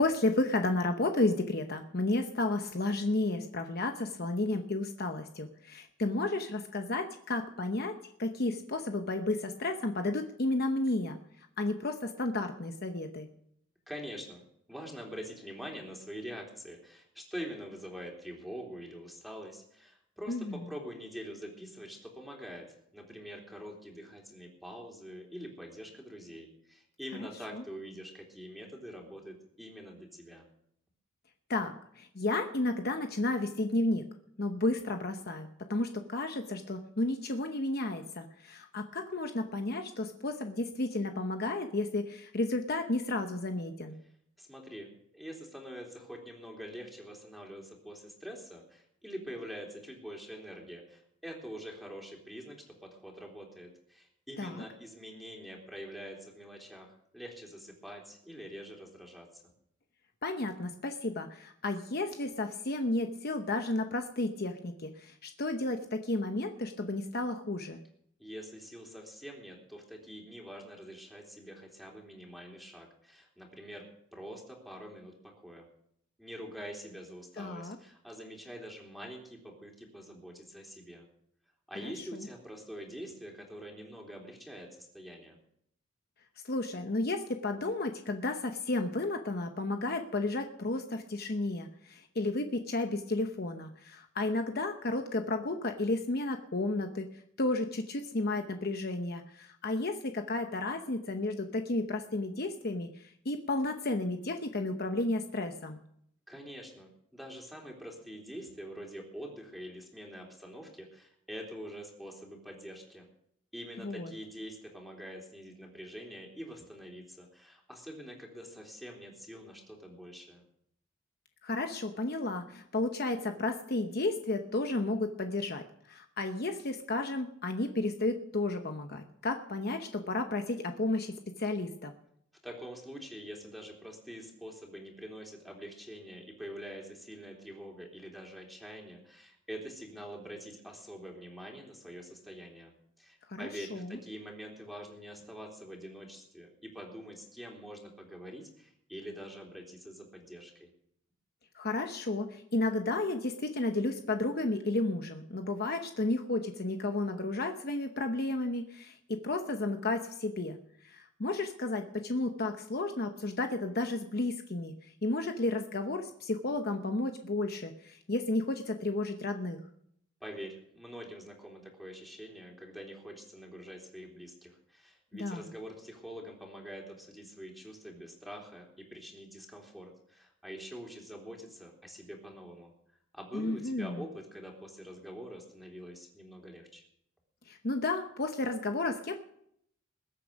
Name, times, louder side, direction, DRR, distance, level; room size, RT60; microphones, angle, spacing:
voice 1, 0.0-11.2 11.6-13.3 20.3-20.7 27.1-27.6 31.5-34.0 34.4-44.0 54.4-54.6 60.2-67.8 77.4-77.8 81.8-82.3 86.4-97.1 97.4-105.8 113.8-114.1 121.4-125.6 125.9-131.9 143.3-144.0 151.5-160.6 160.9-164.7 165.0-169.6 175.1-175.5 183.3-184.0 187.5-189.1, left 2 dB, 50° left, 6 dB, 0.9 m, -32 dB
voice 2, 13.9-14.4 14.7-30.4 44.4-59.4 68.2-75.1 75.4-75.7 76.2-81.1 81.7-85.4 106.3-113.1 113.5-120.4 132.4-142.7 143.0-150.7 170.2-182.7 183.1-186.8, equal, ahead, 0 dB, 3.5 m, -45 dB
21.0 x 8.6 x 5.3 m, 0.69 s
head